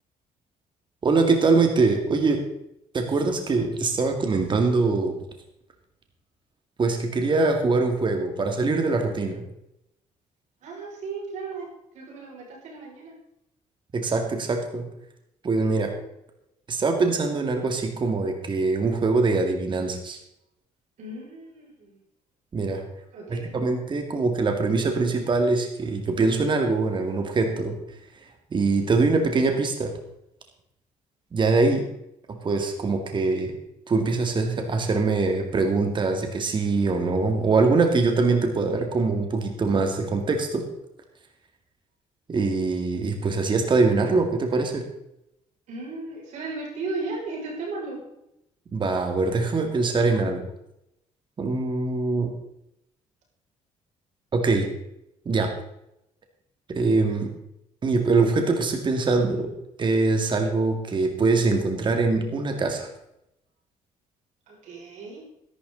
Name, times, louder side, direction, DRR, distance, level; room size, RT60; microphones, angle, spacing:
voice 1, 1.0-2.4 2.9-5.2 6.8-9.4 13.9-14.9 15.4-15.9 16.7-20.2 22.5-22.8 23.3-27.8 28.5-29.9 31.3-31.8 32.3-33.6 33.9-40.6 42.3-44.8 48.7-50.4 51.4-52.3 54.3-54.7 55.3-55.5 56.7-57.3 57.8-59.5 59.8-62.9, right 3 dB, 40° right, 4 dB, 2.2 m, -23 dB
voice 2, 10.6-11.7 11.9-13.1 21.0-22.0 23.1-23.6 45.7-48.0 64.5-65.2, right 3 dB, 70° right, -2 dB, 6.0 m, -35 dB
13.0 x 12.0 x 4.0 m, 0.82 s
cardioid pair, 95°, 13 cm